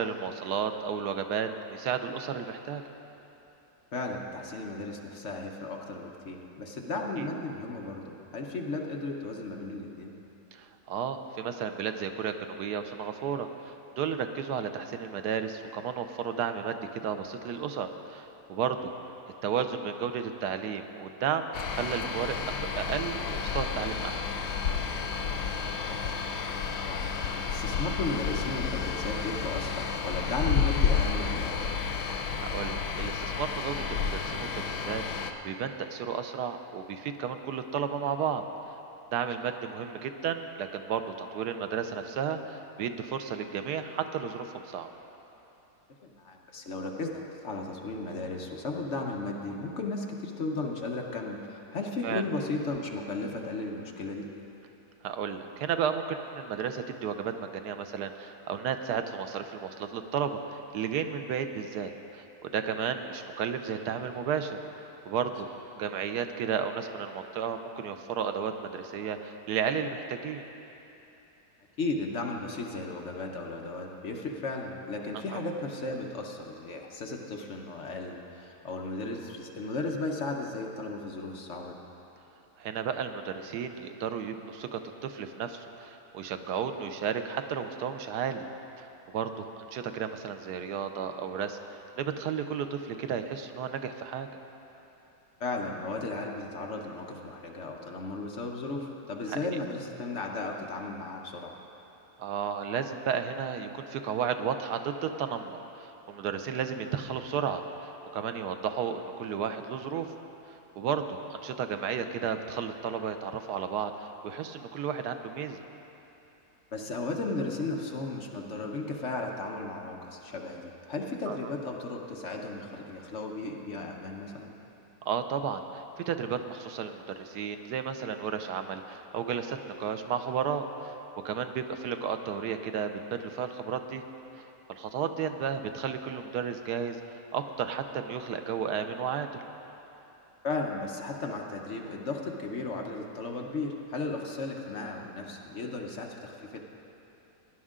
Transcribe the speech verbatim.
المواصلات أو الوجبات يساعد الأسر المحتاجة. فعلا تحسين المدارس نفسها هيفرق أكتر بكتير، بس الدعم أكيد. المادي مهم برضه. هل في بلاد قدرت توازن ما بين الاتنين؟ آه في مثلا بلاد زي كوريا الجنوبية وسنغافورة، دول ركزوا على تحسين المدارس وكمان وفروا دعم مادي كده بسيط للأسر. وبرضه التوازن بين جودة التعليم والدعم خلى الفوارق أق- أقل ومستوى التعليم أعلى. استثمار في المدارسين والمدرسات بيفرق أسرع ولا الدعم المادي أهم من الأول؟ هقول لك الاستثمار في جودة المدرسين والتدريسات بيبان تأثيره أسرع وبيفيد كمان كل الطلبة مع بعض. الدعم المادي مهم جدا، لكن برضه تطوير المدرسة نفسها بيدي فرصة للجميع حتى لو ظروفهم صعبة. اتفق معاك، بس لو ركزنا بس على تطوير المدارس وسابوا الدعم المادي ممكن ناس كتير تفضل مش قادرة تكمل. هل في فعلا. حلول بسيطة مش مكلفة تقلل المشكلة دي؟ هقول لك هنا بقى ممكن إن المدرسة تدي وجبات مجانية مثلا، أو إنها تساعد في مصاريف المواصلات للطلبة اللي جايين من بعيد بالذات، وده كمان مش مكلف زي الدعم المباشر. وبرضه جمعيات كده أو ناس من المنطقة ممكن يوفروا أدوات مدرسية للعيال اللي محتاجين. أكيد الدعم البسيط زي الوجبات أو الأدوات بيفرق فعلا، لكن في أها. حاجات نفسية بتأثر زي إحساس الطفل إنه أقل، أو المدرس المدرس بقى يساعد إزاي الطلبة في الظروف الصعبة دي. هنا بقى المدرسين يقدروا يبنوا ثقة الطفل في نفسه ويشجعوه إنه يشارك حتى لو مستواه مش عالي. وبرضه أنشطة كده مثلا زي رياضة أو رسم، دي بتخلي كل طفل كده يحس إن هو ناجح في حاجة. فعلا أوقات العيال بتتعرض لمواقف محرجة أو تنمر بسبب ظروف، طب إزاي حقيقي. المدرسة تمنع ده أو تتعامل معاه بسرعة؟ آه لازم بقى هنا يكون في قواعد واضحة ضد التنمر، والمدرسين لازم يتدخلوا بسرعة، وكمان يوضحوا إن كل واحد له ظروف. وبرضه أنشطة جماعية كده بتخلي الطلبة يتعرفوا على بعض ويحسوا إن كل واحد عنده ميزة. بس أوقات المدرسين نفسهم مش متدربين كفاية على التعامل مع مواقف شبه دي، هل في أها. تدريبات أو طرق تساعدهم يخلق- يخلقوا بي- بيئة أمان مثلا؟ آه طبعا في تدريبات مخصوصة للمدرسين زي مثلا ورش عمل أو جلسات نقاش مع خبراء، وكمان بيبقى في لقاءات دورية كده بتبادلوا فيها الخبرات دي. فالخطوات ديت بقى بتخلي كل مدرس جاهز أكتر حتى إنه يخلق جو آمن وعادل. فعلا، بس حتى مع التدريب الضغط الكبير وعدد الطلبة كبير، هل الأخصائي الاجتماعي أو النفسي يقدر يساعد في تخفيف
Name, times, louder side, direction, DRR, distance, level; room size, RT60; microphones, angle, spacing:
voice 1, 0.0-2.8 7.1-7.3 10.5-18.9 19.2-24.3 32.4-38.4 39.1-44.9 52.0-52.2 55.0-64.6 65.0-65.5 65.7-70.4 75.3-75.4 82.6-88.5 88.8-94.3 99.3-99.6 102.2-110.1 110.5-115.6 121.3-121.4 125.0-131.0 131.2-134.0 134.3-134.4 134.7-137.0 137.3-139.4, right 7 dB, 85° right, 8 dB, 1.2 m, -33 dB
voice 2, 3.9-10.2 25.5-26.5 26.8-31.7 46.0-54.3 71.8-81.8 95.4-101.5 116.7-124.5 140.4-146.6, left 3 dB, 50° left, 1 dB, 1.1 m, -35 dB
sound 1, 21.5-35.3, left 6 dB, 90° left, 1.3 m, -31 dB
17.5 x 10.5 x 3.7 m, 3.0 s
omnidirectional pair, 1.7 m